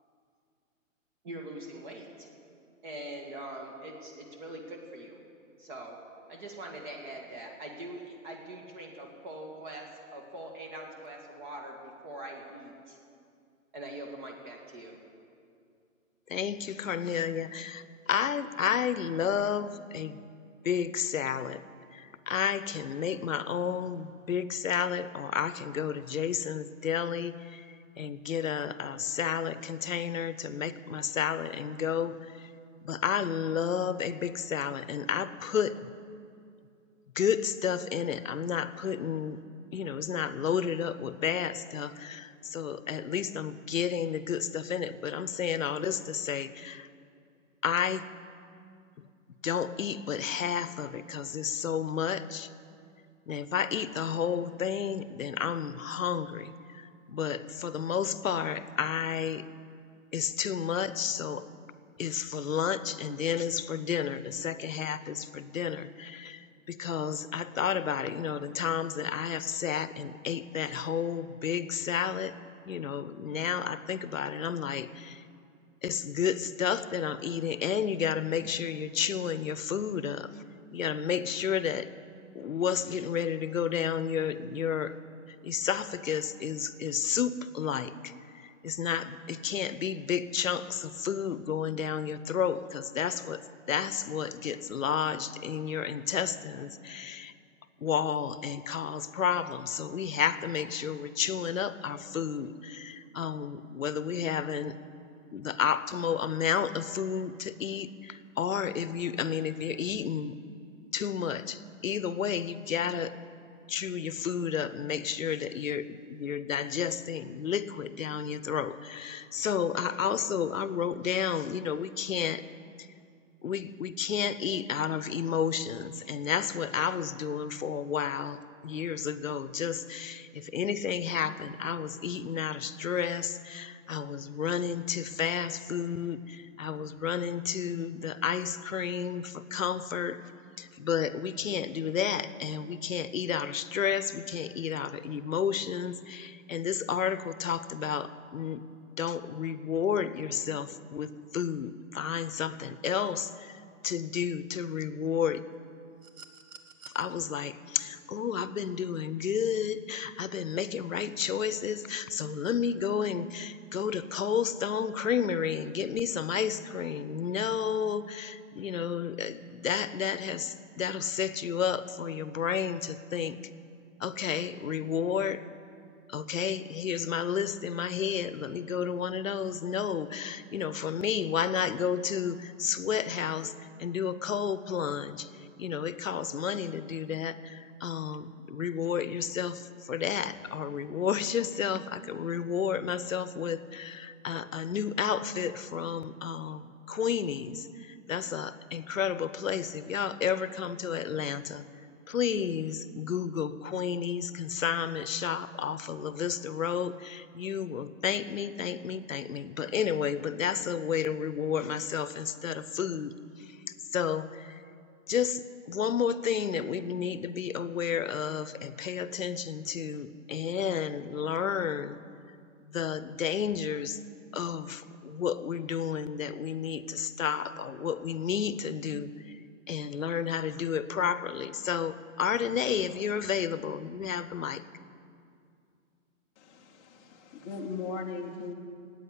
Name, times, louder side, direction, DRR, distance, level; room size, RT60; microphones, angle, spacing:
voice 1, 1.2-2.3 2.8-5.2 5.6-6.0 6.3-9.9 10.1-13.0 13.7-15.0, right 1 dB, 35° right, 1 dB, 1.8 m, -43 dB
voice 2, 16.3-20.2 20.6-21.6 21.9-32.5 32.8-35.9 37.2-39.4 39.7-46.9 47.6-48.1 49.0-49.1 49.4-52.5 53.3-59.5 60.1-61.5 62.0-72.4 72.7-75.2 75.8-80.3 80.7-81.9 82.3-85.0 85.4-93.4 93.7-97.3 97.8-104.8 105.3-110.3 110.9-113.2 113.7-122.4 123.4-140.2 140.6-148.7 149.0-155.4 156.9-173.4 174.0-175.4 176.1-201.6 202.1-213.6 213.9-214.6 215.1-222.0 222.6-224.0 224.3-229.4 229.7-234.6, left 8 dB, 75° left, 15 dB, 0.8 m, -31 dB
sound 1, 156.0-157.0 158.5-158.7, right 5 dB, 75° right, 1.5 m, -50 dB
voice 3, 236.4-238.5, left 4 dB, 10° left, 0 dB, 0.7 m, -38 dB
14.5 x 9.0 x 9.6 m, 2.4 s
hypercardioid pair, 150°, 40 cm